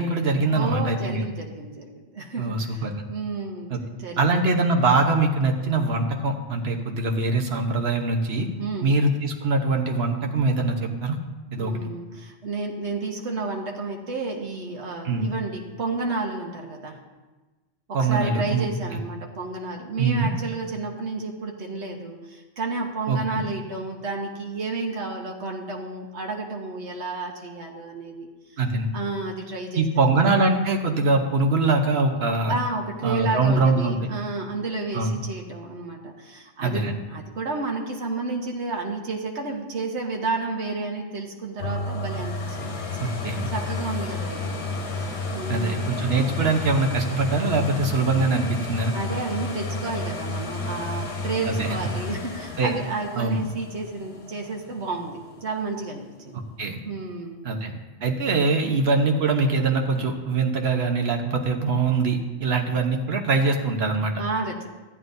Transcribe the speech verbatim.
కూడా జరిగిందనమాట ఓహ్! అయితే మీకు. జరిగింది. జరిగింది. జరిగింది. ఓహ్! సూపర్. హ్మ్. ఓకే. అలాంటి జరిగింది. ఏదన్నా బాగా మీకు నచ్చిన వంటకం అంటే కొద్దిగా వేరే సాంప్రదాయం నుంచి హ్మ్. మీరు తీసుకున్నటువంటి వంటకం ఏదన్నా చెప్తారా? ఏదో ఒకటి? హ్మ్. నేను నేను తీసుకున్న వంటకం అయితే ఈ ఆహ్, హ్మ్. ఇవండి పొంగనాలు అంటారు కదా! ఒకసారి పొంగనాలు. Try okay. చేశాననమాట పొంగనాలు. మేము హ్మ్. యాక్చువల్‌గా చిన్నప్పటి నుంచి ఎప్పుడు తినలేదు. కానీ ఆ ఓకే. పొంగనాలేయటం, దానికి ఏమేం కావాలో కొనటము, అడగటము ఎలా చేయాలో అనేది. అదేనండి. ఆ! అది ట్రై ఈ చేశాను. పొంగనాలంటే కొద్దిగా పునుగుల్లాగా ఒక ఆ! ఒక ట్రే ఆహ్, లాగా రౌండ్ రౌండ్‌గా ఉంటది. ఉంటాయి. ఆ! అందులో ఆ! వేసి చేయటం అన్నమాట. అది అదేనండి. అది కూడా మనకి సంబంధించిందే అన్నీ చేసాక అది చేసే విధానం వేరే అని తెలుసుకున్న తర్వాత భలే అనిపించింది. ఓకే. చక్కగా ఉంది కదా! ఇది. అదే. హ్మ్. కొంచెం నేర్చుకోవడానికి ఏమన్నా కష్టపడ్డారా? లేకపోతే సులభంగానే అనిపించిందా? అదే అన్నీ తెచ్చుకోవాలి గదా! మనం. ఆహ్, ట్రే అదే. తీసుకోవాలి. అదే. అవి అవి అవును. కొనేసి చేసిన్ చేసేస్తే బావుంది. చాలా మంచిగా అనిపించింది. ఓకే. హ్మ్. అదే. అయితే ఇవన్నీ కూడా మీకేదన్నా కొంచెం వింతగా గాని, లేకపోతే బావుంది ఇలాంటివన్నీ కూడా ట్రై చేస్తూ ఉంటారనమాట. ఆ! ఖచ్చితంగా.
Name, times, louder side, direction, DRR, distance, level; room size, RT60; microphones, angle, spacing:
voice 1, 0.0-1.2 2.4-3.0 3.7-3.8 4.2-8.5 8.8-11.2 11.5-11.8 15.0-15.3 17.9-18.7 18.9-19.0 20.0-20.3 23.1-23.4 28.6-28.9 29.7-32.5 33.0-34.0 34.9-35.2 36.6-37.0 43.0-43.5 45.5-48.9 51.5-51.7 52.6-52.7 53.2-53.4 56.6-56.8 57.4-57.7 58.0-64.1, right 3 dB, 70° right, 3 dB, 1.2 m, -23 dB
voice 2, 0.5-3.7 4.0-4.2 8.6-8.9 11.6-17.0 17.9-28.3 28.9-30.0 32.5-42.8 43.5-44.9 45.3-45.8 48.9-56.4 56.8-57.4 64.2-64.7, right 3 dB, 85° right, 1 dB, 1.4 m, -31 dB
sound 1, 41.6-55.3 55.8-55.9, left 2 dB, 75° left, 1.4 m, -31 dB
13.5 x 9.8 x 2.6 m, 1.2 s
omnidirectional pair, 1.1 m